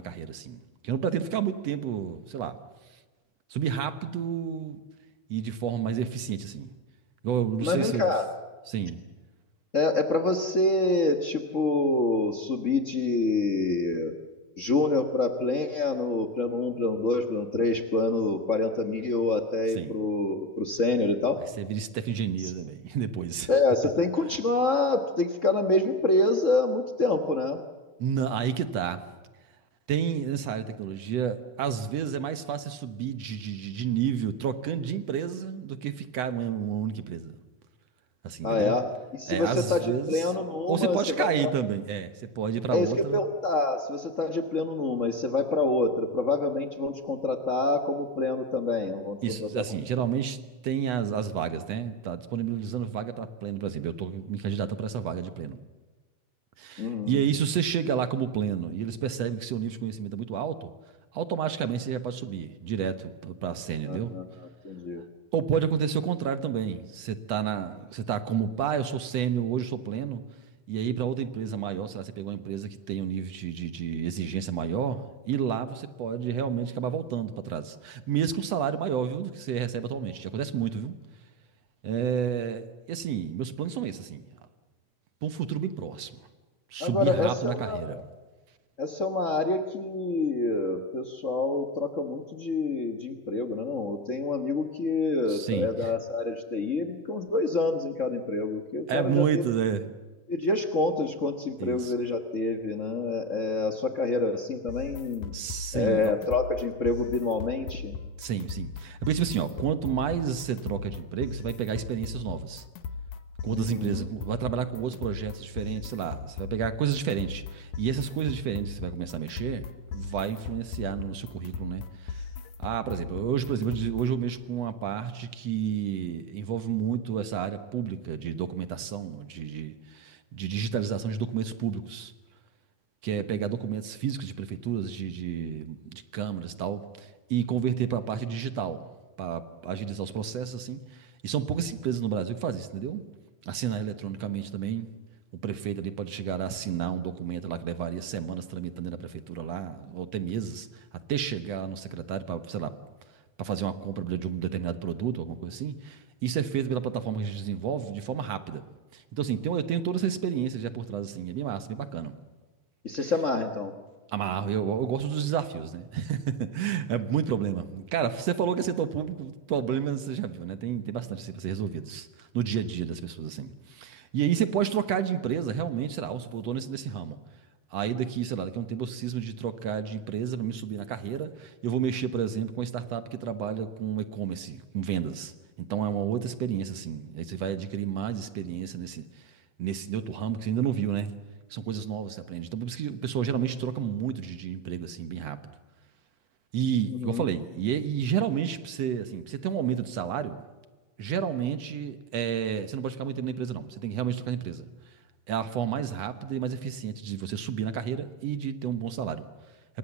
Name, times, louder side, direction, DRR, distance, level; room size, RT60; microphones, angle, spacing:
voice 1, 0.0-2.6 3.5-4.8 5.3-6.7 7.2-8.1 8.7-9.0 19.8-19.9 21.6-23.5 28.0-29.1 29.9-37.4 38.2-38.8 39.3-40.3 40.7-43.2 49.2-50.4 50.6-55.6 56.6-60.7 61.1-64.1 65.3-70.2 70.7-80.9 81.8-84.2 85.2-86.2 86.7-88.0 95.3-95.9 98.9-99.9 101.6-101.9 105.3-106.1 108.2-112.6 113.4-122.2 122.6-132.1 133.0-138.9 139.2-143.0 143.4-144.9 145.4-152.7 153.4-158.6 158.9-162.1 163.0-163.1 164.1-177.2 177.7-185.3 185.6-191.1 191.5-195.4 196.5-200.4 201.0-204.7 205.3-209.3, right 8 dB, 60° right, 11 dB, 1.9 m, -30 dB
voice 2, 7.6-8.2 9.7-14.2 14.6-21.4 22.4-22.5 23.5-27.6 38.4-38.9 39.1-41.3 42.7-49.6 56.8-57.2 63.9-65.0 86.8-88.0 88.8-99.4 100.3-105.3 105.7-108.0 113.5-114.1 133.1-133.4 162.8-163.7 196.9-197.2, left 2 dB, 80° left, 5 dB, 0.6 m, -27 dB
sound 1, 104.7-124.3, left 5 dB, 65° left, 2.4 m, -38 dB
27.5 x 23.0 x 7.3 m, 1.3 s
omnidirectional pair, 3.9 m